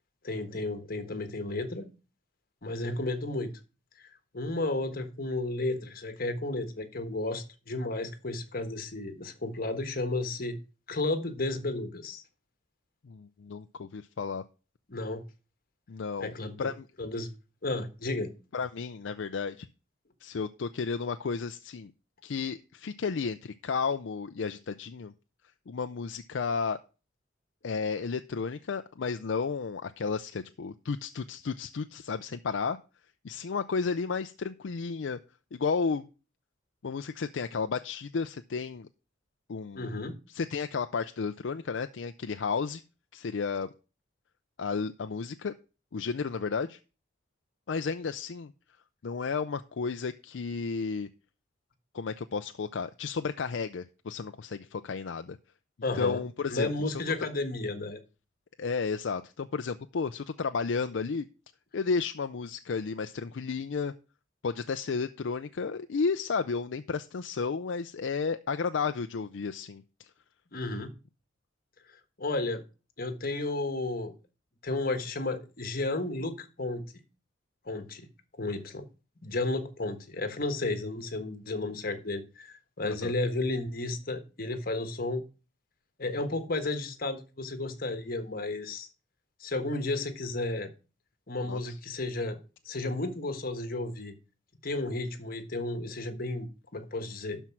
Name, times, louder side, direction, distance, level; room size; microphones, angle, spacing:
voice 1, 0.2-1.9 2.6-3.5 4.3-10.6 10.9-12.2 14.9-15.2 16.2-16.7 17.0-17.3 17.6-18.3 39.7-40.2 55.8-56.2 56.5-58.0 70.5-70.9 72.2-72.6 73.0-74.1 74.6-76.8 77.6-78.1 78.4-78.9 79.2-85.2 86.0-88.9 89.4-90.7 91.3-92.4 92.6-94.1 94.6-97.4, left 2 dB, 50° left, 1.3 m, -33 dB
voice 2, 13.0-14.4 15.9-16.3 16.6-16.7 18.5-19.7 20.2-21.9 22.2-25.1 25.7-26.8 27.6-32.8 33.2-35.2 35.5-36.1 36.8-38.9 39.5-39.9 40.3-42.8 43.1-43.7 44.6-45.5 45.9-46.8 47.7-48.5 49.0-51.1 51.9-55.4 55.9-56.7 58.6-61.3 61.7-63.9 64.4-70.1 82.8-83.1 91.5-91.8, left 5 dB, 70° left, 0.5 m, -32 dB
12.0 x 4.5 x 5.8 m
head